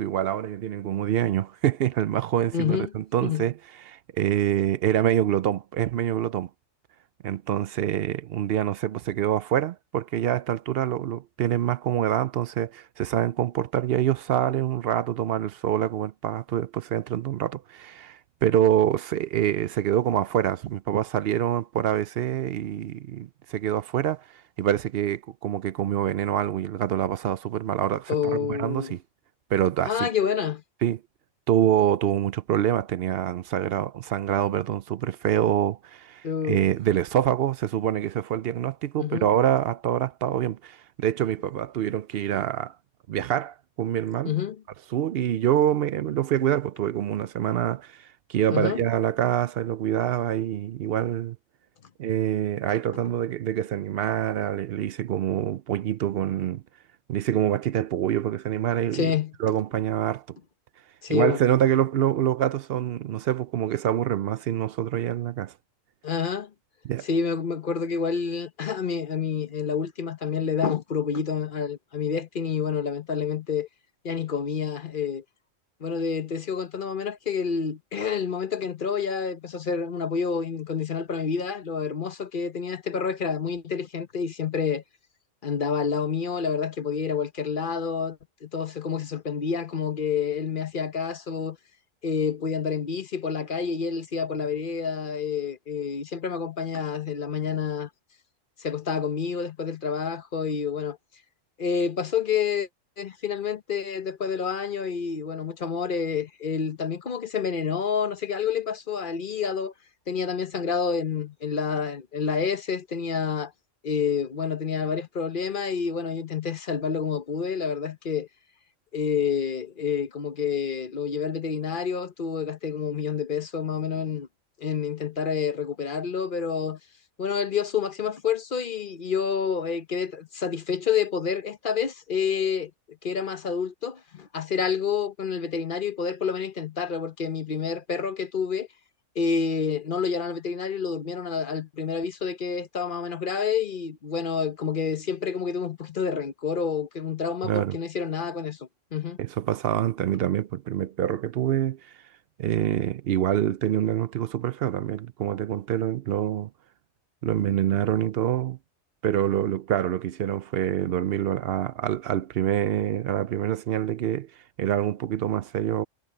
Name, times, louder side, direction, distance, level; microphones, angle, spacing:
voice 1, 0.0-3.5 3.9-6.5 7.2-24.2 24.6-29.0 29.5-30.1 30.8-31.0 31.5-42.7 43.1-44.4 44.9-48.0 48.3-51.4 52.0-56.6 57.1-59.1 59.4-60.4 61.1-65.5 66.8-67.1 147.4-147.8 149.2-151.8 152.4-156.5 157.2-158.6 159.0-164.3 164.6-165.8, right 11 dB, 65° right, 0.6 m, -25 dB
voice 2, 2.5-2.9 3.2-3.5 28.1-28.9 29.8-30.6 36.2-36.7 39.0-39.3 44.2-44.6 48.5-48.8 58.9-59.3 61.0-61.4 66.0-66.5 67.0-73.7 74.0-75.2 75.8-84.8 85.4-91.6 92.0-97.9 98.6-101.0 101.6-102.7 103.0-109.7 110.1-113.5 113.8-118.3 118.9-124.3 124.6-126.8 127.2-132.7 133.0-138.7 139.2-149.2, left 6 dB, 45° left, 0.9 m, -28 dB
omnidirectional pair, 1.4 m